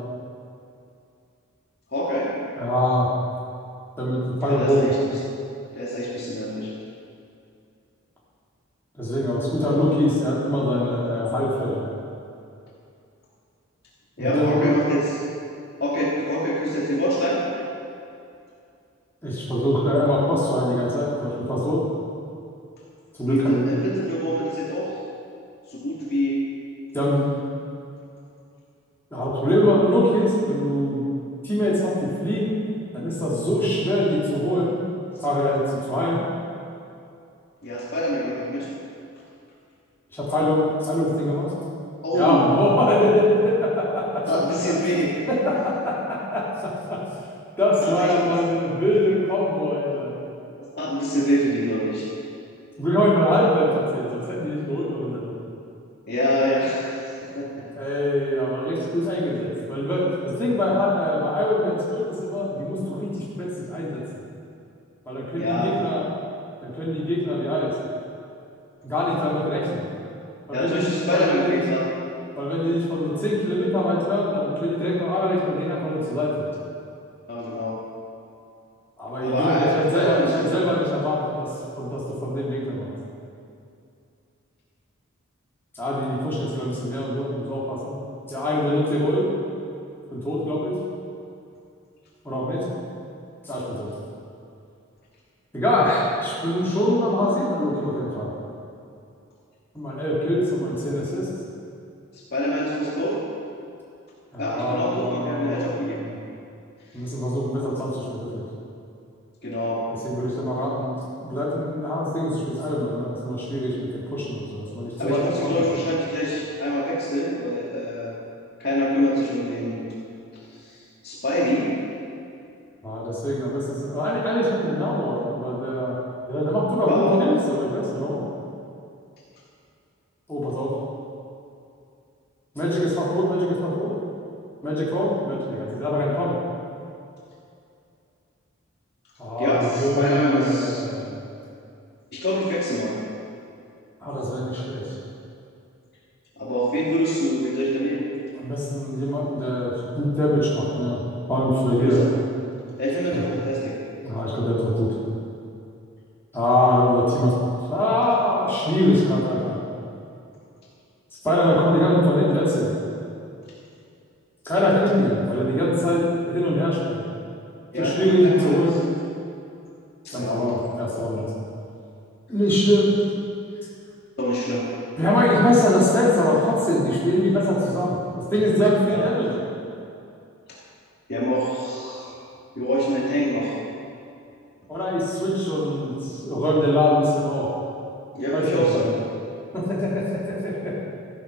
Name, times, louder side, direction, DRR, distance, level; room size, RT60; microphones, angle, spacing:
voice 1, 1.9-2.3 4.4-5.0 5.7-6.7 14.2-15.2 15.8-17.4 23.2-24.9 25.7-26.4 37.6-38.7 42.0-42.6 44.3-45.1 47.8-48.3 50.6-52.1 56.1-57.6 65.4-65.9 70.5-71.9 77.3-77.8 79.2-80.5 102.3-103.1 104.4-106.0 109.4-109.8 115.0-118.1 118.6-119.9 121.0-121.7 126.9-127.2 139.4-140.8 142.1-143.0 146.4-148.0 151.8-152.1 152.8-153.8 167.7-168.9 170.0-170.4 174.2-174.7 178.9-179.1 181.1-182.1 182.6-183.5 188.1-189.0, equal, 50° left, -5 dB, 2.4 m, -25 dB
voice 2, 2.6-3.1 4.0-4.9 8.9-11.8 14.2-14.8 19.2-21.8 23.2-23.7 26.9-27.3 29.1-31.0 31.4-32.6 32.9-34.8 35.2-36.2 40.1-41.5 42.1-44.3 45.3-47.0 47.6-50.2 52.8-55.3 57.8-64.0 65.1-66.0 66.6-67.7 68.8-69.9 70.5-71.6 72.4-76.5 79.0-81.5 81.8-82.9 85.8-88.0 88.3-89.3 90.1-90.8 92.2-92.6 93.5-93.9 95.5-98.3 99.7-101.3 104.3-106.1 106.9-108.4 110.0-115.7 122.8-126.0 126.2-128.2 130.3-130.7 132.5-133.9 134.6-136.3 139.2-141.1 144.0-144.9 148.4-152.0 153.1-153.2 154.0-154.9 156.3-157.4 157.7-159.6 161.2-162.7 164.4-167.0 167.8-168.8 170.1-171.3 172.3-172.9 175.0-179.4 184.7-187.5 188.3-188.8 189.5-190.9, left 1 dB, 10° left, -8 dB, 3.6 m, -23 dB
14.0 x 11.5 x 5.9 m, 2.5 s
head